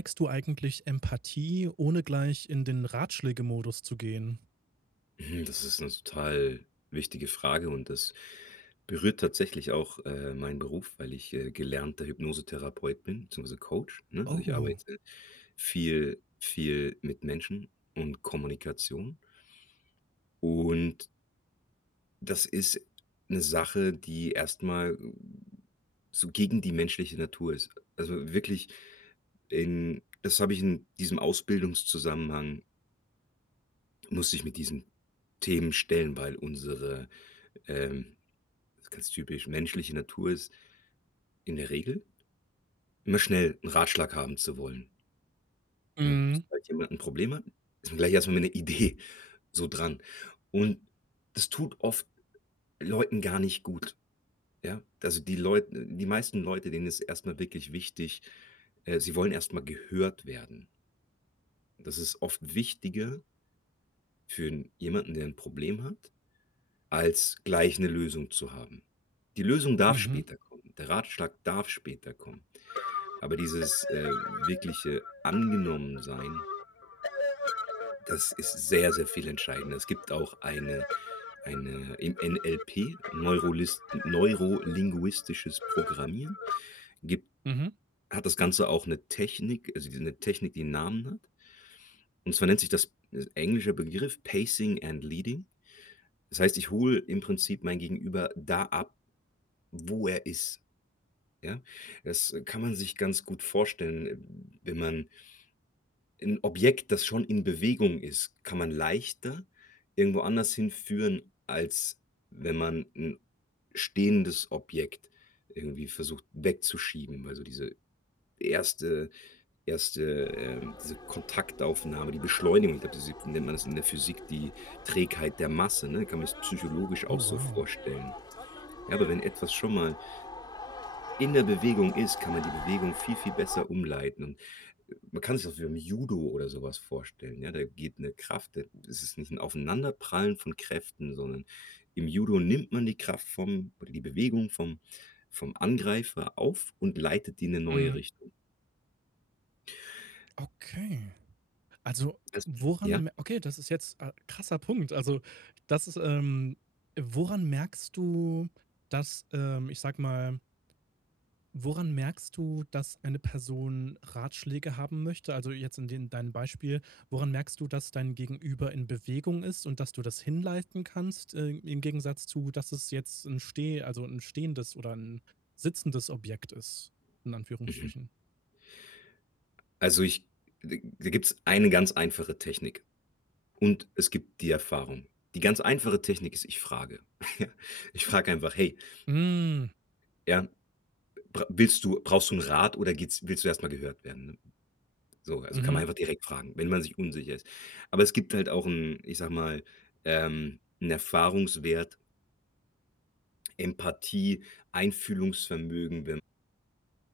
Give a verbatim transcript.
zeigst du eigentlich Empathie, ohne gleich in den Ratschlägemodus zu gehen? Mhm, das ist 'ne total wichtige Frage und das berührt tatsächlich auch, äh, meinen Beruf, weil ich, äh, gelernter Hypnosetherapeut bin, beziehungsweise Coach, ne? Also, ich Oh. arbeite viel viel mit Menschen und Kommunikation. Und das ist 'ne Sache, die erst mal so gegen die menschliche Natur ist. Also, wirklich in das habe ich in diesem Ausbildungszusammenhang musste ich mit diesen Themen stellen, weil unsere, ähm, ganz typisch menschliche Natur ist in der Regel, immer schnell 'n Ratschlag haben zu wollen. Ne? Mhm. Sobald jemand 'n Problem hat, ist man gleich erst mal mit 'ner Idee so dran. Und das tut oft Leuten gar nicht gut, ja? Also, die Leut die meisten Leute, denen ist erst mal wirklich wichtig äh, sie wollen erst mal gehört werden. Das ist oft wichtiger für 'n jemanden, der 'n Problem hat, als gleich 'ne Lösung zu haben. Die Lösung darf Mhm. später kommen. Der Ratschlag darf später kommen. Aber dieses, äh, wirkliche Angenommen-Sein das ist sehr, sehr viel entscheidender. Es gibt auch eine eine im N L P, Neurolist Neurolinguistisches Programmieren, gibt Mhm. hat das Ganze auch 'ne Technik also, diese 'ne Technik, die 'n Namen hat. Und zwar nennt sich das ist englischer Begriff Pacing and Leading. Das heißt, ich hole im Prinzip mein Gegenüber da ab, wo er ist, ja? Das kann man sich ganz gut vorstellen, wenn man 'n Objekt, das schon in Bewegung ist, kann man leichter irgendwo anders hinführen, als wenn man 'n stehendes Objekt irgendwie versucht wegzuschieben. Weil so diese erste erste, ähm diese Kontaktaufnahme, die Beschleunigung, ich glaube, das nennt man das in der Physik die Trägheit der Masse, ne? Kann man sich psychologisch Oh, auch so wow. vorstellen. Ja, aber wenn etwas schon mal in der Bewegung ist, kann man die Bewegung viel, viel besser umleiten. Und man kann sich das wie im Judo oder so was vorstellen, ja? Da geht 'ne Kraft da es ist nicht 'n Aufeinanderprallen von Kräften, sondern im Judo nimmt man die Kraft vom oder die Bewegung vom vom Angreifer auf und leitet die in 'ne neue Mhm. Richtung. Okay. Also, Das woran ja? me okay, das ist jetzt, äh, krasser Punkt. Also, das ist, ähm woran merkst du, dass, ähm, ich sage mal woran merkst du, dass eine Person Ratschläge haben möchte? Also, jetzt in den deinem Beispiel, woran merkst du, dass dein Gegenüber in Bewegung ist und dass du das hinleiten kannst, äh, im Gegensatz zu, dass es jetzt 'n steh also, 'n stehendes oder 'n sitzendes Objekt ist, in Mhm. Anführungsstrichen? Also, ich d da gibt's eine ganz einfache Technik und es gibt die Erfahrung. Die ganz einfache Technik ist, ich frage. Ja. Ich frage einfach: „Hey“ Hm. „ja, bra willst du brauchst du 'n Rat oder geht's willst du erst mal gehört werden“, ne? So, also, kann man Mhm. einfach direkt fragen, wenn man sich unsicher ist. Aber es gibt halt auch 'n, ich sage mal, ähm, 'n Erfahrungswert Empathie, Einfühlungsvermögen, wenn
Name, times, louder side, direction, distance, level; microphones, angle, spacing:
voice 1, 0.0-4.4 14.3-14.8 46.0-46.4 69.9-70.2 87.5-87.7 127.1-127.6 147.7-148.0 150.4-151.1 151.8-152.2 152.5-156.5 157.0-158.5 158.9-160.4 161.5-175.2 175.6-176.9 177.2-178.1 189.1-189.7 195.5-195.8, right 3 dB, 45° right, 0.5 m, -33 dB
voice 2, 5.2-6.6 6.9-17.7 18.0-19.2 20.4-21.0 22.2-22.8 23.3-25.4 26.1-27.7 28.0-29.1 29.5-32.6 34.1-34.8 35.4-38.1 38.9-40.5 41.5-42.0 43.1-44.8 46.0-46.2 46.5-47.4 47.8-50.8 51.3-52.0 52.8-53.9 54.6-58.6 58.9-60.6 61.8-63.2 64.3-66.0 66.9-68.8 69.4-72.4 72.7-76.4 78.1-87.2 88.1-91.2 91.5-91.9 92.3-92.9 93.1-95.9 96.3-98.9 99.7-100.6 101.4-105.4 106.2-109.7 110.0-111.2 111.5-111.9 112.3-113.2 113.7-114.9 115.6-117.7 118.4-119.4 119.7-128.1 128.9-130.2 131.2-148.3 149.7-150.2 152.3-152.4 152.8-153.0 177.7-177.9 178.7-179.1 179.8-180.2 180.6-182.7 183.6-185.1 185.3-189.0 190.3-190.5 191.3-194.4 195.2-199.8 200.0-201.9 203.6-206.2, left 2 dB, 40° left, 1.8 m, -31 dB
sound 1, 72.3-72.4 72.7-86.6, left 4 dB, 60° left, 0.8 m, -37 dB
sound 2, 120.2-133.6, left 2 dB, 20° left, 3.3 m, -42 dB
head